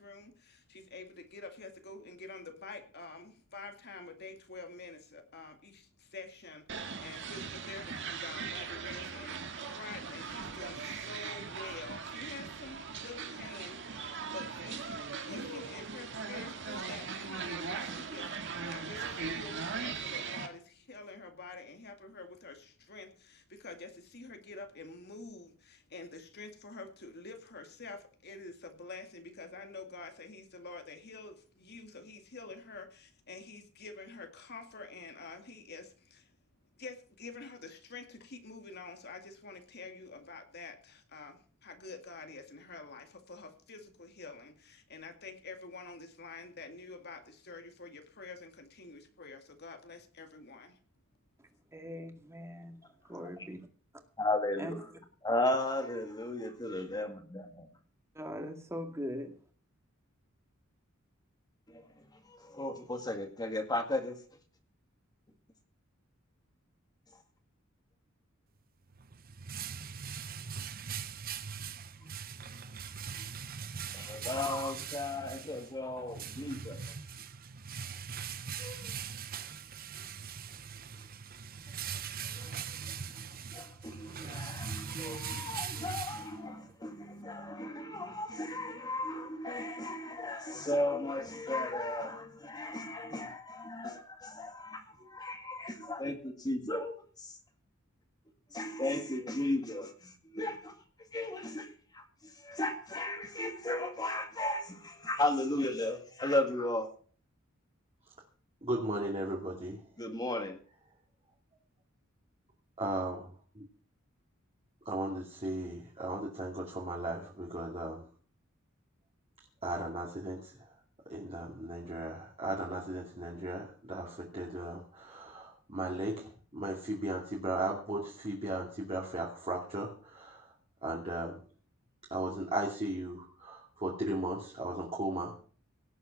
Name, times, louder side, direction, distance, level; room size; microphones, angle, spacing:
voice 1, 0.0-14.9 15.2-18.3 18.7-36.3 36.8-50.8, left 3 dB, 50° left, 2.3 m, -48 dB
wildwood mariner hotdog, 6.7-20.5, right 5 dB, 60° right, 1.8 m, -40 dB
voice 2, 51.7-52.8 53.1-53.6 54.6-54.7 58.2-59.3, equal, 15° right, 2.2 m, -40 dB
voice 3, 54.2-54.8 55.2-57.6 61.7-64.2 73.2-73.3 73.9-76.9 78.6-78.9 80.9-81.0 82.2-83.2 83.5-97.4 98.5-100.8 101.1-106.9 110.0-110.6, left 1 dB, 20° left, 2.0 m, -35 dB
sound 1, 68.9-86.7, right 7 dB, 45° right, 0.8 m, -41 dB
voice 4, 108.6-109.8 112.8-113.3 113.5-113.6 114.8-118.0 119.6-120.7 121.1-130.5 130.8-131.4 132.1-135.3, right 1 dB, 30° right, 2.6 m, -36 dB
18.0 x 8.2 x 6.0 m
head